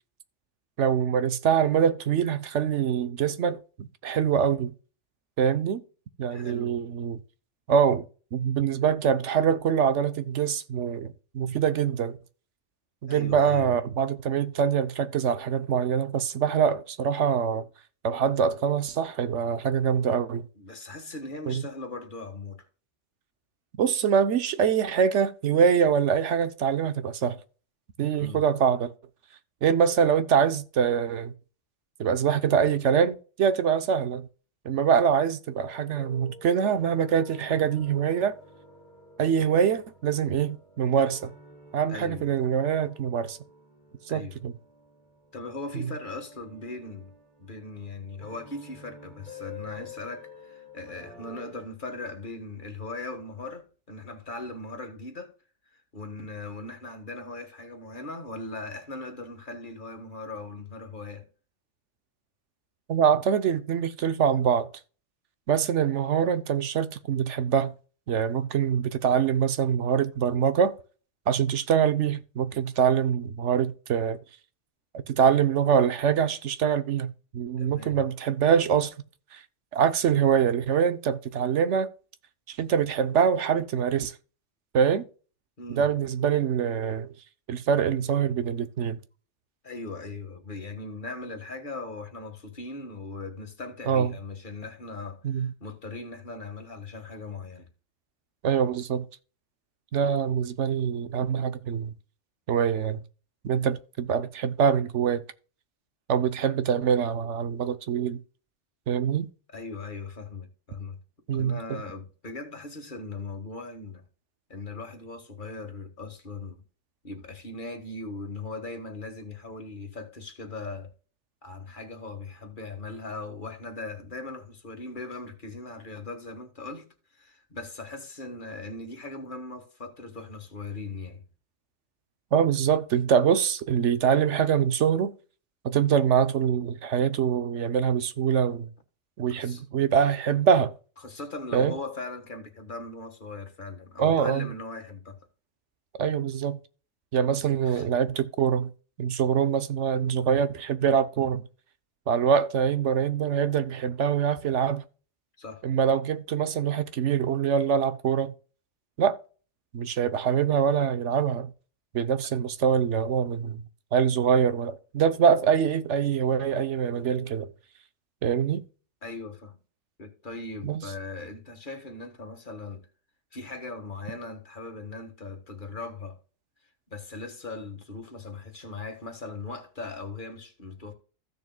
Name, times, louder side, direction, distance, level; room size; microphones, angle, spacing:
voice 1, 0.8-4.7 5.4-5.8 6.2-7.2 7.7-8.1 8.3-12.2 13.0-17.7 18.0-20.4 21.5-21.6 23.8-27.4 28.0-28.9 29.6-31.3 32.0-34.3 34.6-38.3 39.2-41.3 41.7-43.4 44.1-44.5 45.7-45.9 62.9-64.7 65.5-67.7 68.1-70.7 71.3-74.2 75.1-78.9 79.3-79.4 79.7-81.9 82.5-84.1 84.7-85.0 85.7-87.1 87.5-89.0 93.9-94.1 95.2-95.5 98.4-99.1 99.9-101.9 102.5-103.0 103.4-105.2 106.1-108.2 108.9-109.3 111.3-111.6 132.3-135.1 135.6-138.7 139.2-140.7 141.5-141.8 144.0-144.5 146.0-146.6 147.1-148.7 149.0-151.5 152.1-154.8 155.6-158.3 159.0-159.2 159.7-161.5 161.9-163.6 163.9-167.5 168.2-168.6 170.6-170.9, right 7 dB, 75° right, 1.1 m, -24 dB
voice 2, 6.3-6.8 13.1-13.7 20.6-22.7 28.2-28.4 41.9-42.3 44.1-44.4 45.3-47.1 47.4-55.3 55.7-61.3 77.6-78.0 85.6-85.9 89.6-97.7 109.5-111.0 111.3-114.0 114.5-116.6 117.0-120.9 121.4-126.9 127.1-131.2 139.2-139.6 141.0-145.2 147.6-147.9 155.4-155.6 169.0-169.6 170.0-172.8 173.3-176.2 176.9-180.9, left 3 dB, 40° left, 1.8 m, -39 dB
sound 1, 35.6-51.6, left 3 dB, 35° right, 4.1 m, -49 dB
15.0 x 6.7 x 2.2 m
omnidirectional pair, 1.3 m